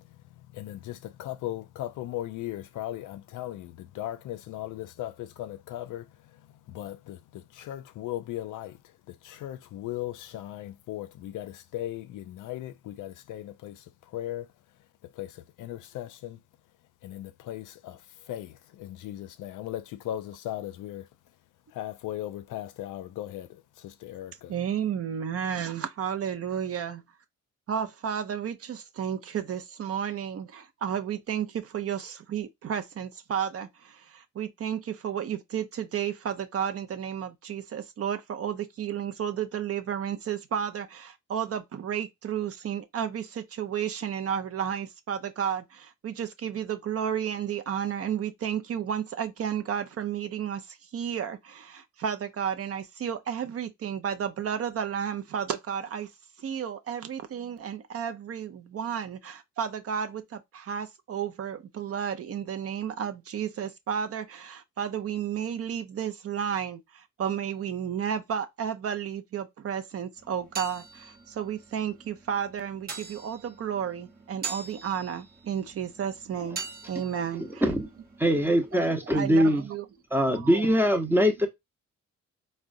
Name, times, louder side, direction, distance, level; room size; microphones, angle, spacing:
voice 1, 0.5-6.1 6.7-8.8 9.1-13.8 14.1-14.5 15.2-16.4 17.0-18.0 18.3-21.1 21.7-23.5 23.8-24.5, left 13 dB, 75° left, 0.5 m, -37 dB
voice 2, 24.5-27.0 27.7-56.1 56.4-76.6 76.9-77.6 79.1-79.4 79.7-79.8 80.5-80.6, right 8 dB, 50° right, 0.5 m, -32 dB
sound 1, 70.2-78.7, right 5 dB, 30° right, 1.0 m, -43 dB
voice 3, 77.4-77.9 78.2-79.7 80.1-81.5, equal, 5° right, 0.7 m, -23 dB
3.6 x 2.2 x 2.5 m
cardioid pair, 80°, 31 cm